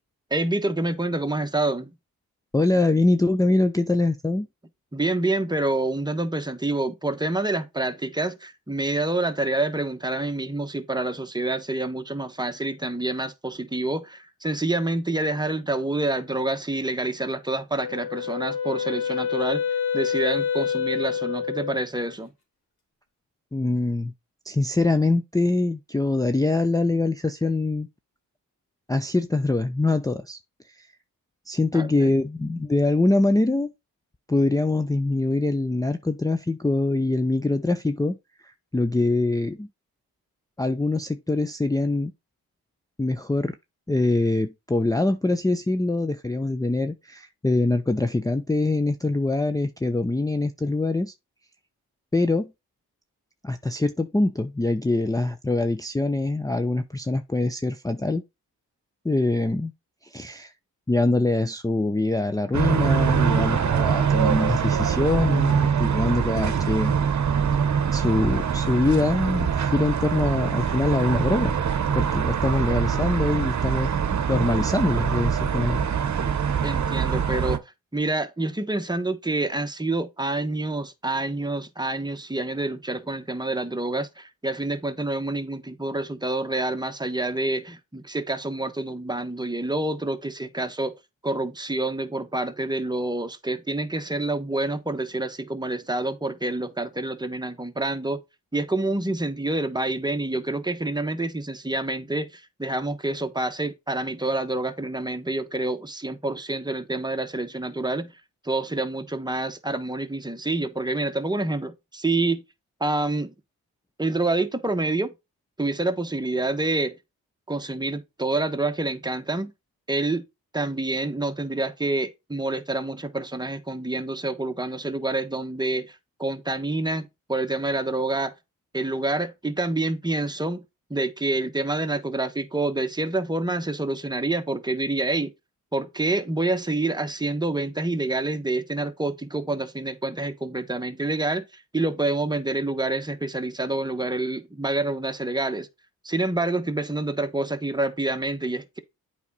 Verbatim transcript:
Hey, Víctor, ¿qué me cuenta? ¿Cómo has estado? Hola, bien, ¿y tú, Camilo? ¿Qué tal has estado? Bien, bien, pero un tanto pensativo. Por tema de las prácticas, me he dado la tarea de preguntar a mí mismo si para la sociedad sería mucho más fácil y también más positivo sencillamente ya dejar el tabú de las drogas y legalizarlas todas para que las personas por selección natural decidan consumirlas o no. ¿Qué te parece eso? Mm, sinceramente, yo daría la legalización a ciertas drogas, no a todas. Siento que de alguna manera podríamos disminuir el narcotráfico y el microtráfico, lo que algunos sectores serían mejor eh, poblados, por así decirlo. Dejaríamos de tener eh, narcotraficantes en estos lugares que dominen estos lugares, pero hasta cierto punto, ya que las drogadicciones a algunas personas puede ser fatal, eh, llevándole a su vida a la ruina, llevándolo a tomar malas decisiones, llevándolo a que su, su vida gira en torno a- al final a una droga, porque lo estamos legalizando y estamos normalizándolo de cierta manera. Entiendo, pero mira, yo estoy pensando que han sido años, años, años y años de luchar con el tema de las drogas y al fin de cuentas no vemos ningún tipo de resultado real más allá de si acaso muertos de un bando y el otro, que si acaso corrupción de por parte de los que tienen que ser los buenos, por decir así, como el Estado, porque los carteles lo terminan comprando. Y es como un sinsentido del va y ven, y yo creo que genuinamente y sin sencillamente dejamos que eso pase. Para mí, todas las drogas, genuinamente, yo creo cien por ciento en el tema de la selección natural, todo sería mucho más armónico y sencillo. Porque, mira, te pongo un ejemplo. Si am, el drogadicto promedio tuviese la posibilidad de consumir todas las drogas que le encantan, él también no tendría que molestar a muchas personas escondiéndose o colocándose en lugares donde contaminan por el tema de la droga el lugar. Y también pienso de que el tema del narcotráfico de cierta forma se solucionaría porque diría, hey, ¿por qué voy a seguir haciendo ventas ilegales de este narcótico cuando a fin de cuentas es completamente ilegal y lo podemos vender en lugares especializados o en lugares, valga la redundancia, legales? Sin embargo, estoy pensando en otra cosa aquí rápidamente y es que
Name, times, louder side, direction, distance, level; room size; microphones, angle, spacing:
voice 1, 0.3-1.9 4.9-22.3 31.7-32.1 76.6-77.6 77.9-90.9 91.2-98.2 98.5-108.1 108.4-112.4 112.8-113.3 114.0-115.1 115.6-117.0 117.5-119.5 119.9-120.2 120.5-128.3 128.7-130.6 130.9-135.3 135.7-145.7 146.0-148.8, right 2 dB, 10° right, 1.3 m, -27 dB
voice 2, 2.5-4.5 23.5-24.1 24.5-27.9 28.9-30.4 30.8-30.9 31.5-33.7 34.3-38.2 38.4-39.7 40.6-42.1 43.0-43.6 43.9-51.1 52.1-52.5 53.4-58.2 59.0-59.7 60.1-60.5 60.9-67.0 67.9-71.6 71.9-75.9, left 2 dB, 10° left, 0.6 m, -24 dB
Wind instrument woodwind instrument, 17.8-21.8, left 7 dB, 70° left, 3.5 m, -27 dB
sound 1, 62.5-77.6, right 7 dB, 45° right, 1.1 m, -24 dB
8.2 x 4.9 x 4.1 m
supercardioid pair, 55°, 38 cm